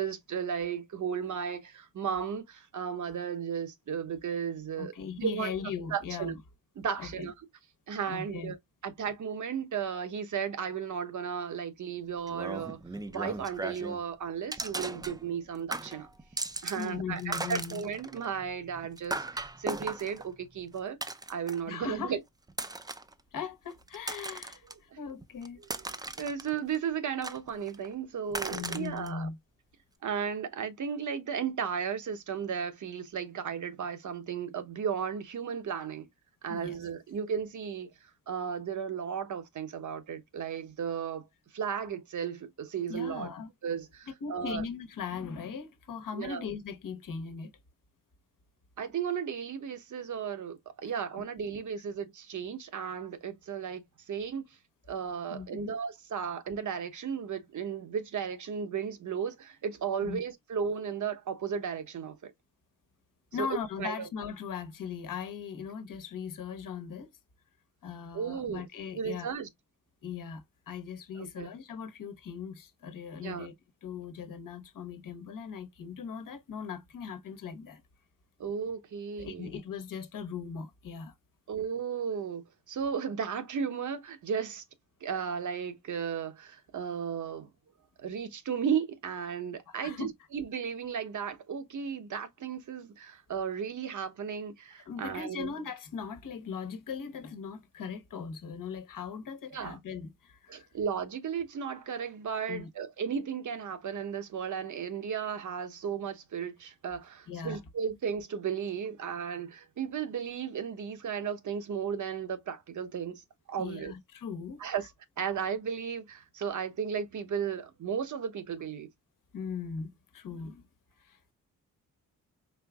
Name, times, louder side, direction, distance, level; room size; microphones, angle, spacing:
voice 1, 0.0-5.5 5.9-6.4 6.8-7.3 7.9-8.6 8.8-12.8 13.1-16.1 16.6-21.0 21.3-22.2 25.9-29.3 30.0-36.1 36.4-37.9 38.3-41.2 41.5-43.3 43.6-44.6 46.2-46.5 48.8-53.8 54.1-54.5 54.9-62.3 63.4-64.1 68.1-68.6 68.9-69.5 71.2-71.5 73.2-73.5 78.4-79.5 81.5-84.6 85.0-87.5 88.0-95.5 99.5-99.8 100.5-113.2 113.5-113.9 114.6-114.9 115.2-118.9, right 7 dB, 60° right, 1.0 m, -35 dB
voice 2, 4.8-6.3 7.0-7.3 8.1-8.5 16.7-17.8 21.7-22.1 22.7-22.8 23.3-25.6 28.5-29.4 36.5-36.8 42.9-43.5 44.2-47.5 51.1-51.2 55.3-55.7 60.0-60.2 63.3-67.1 67.8-69.4 70.0-73.5 73.8-77.8 79.2-81.1 89.7-90.1 94.8-100.7 102.5-102.7 107.3-107.6 113.6-114.6 119.3-120.7 121.0-121.3, left 6 dB, 70° left, 1.2 m, -39 dB
sound 1, 12.3-14.0 14.5-15.5 15.7-16.9 17.2-21.8 22.5-23.1 23.7-24.7 25.2-26.8 27.2-27.9 28.3-29.1, right 2 dB, 10° right, 0.5 m, -38 dB
4.5 x 3.3 x 2.3 m
cardioid pair, 75°, 34 cm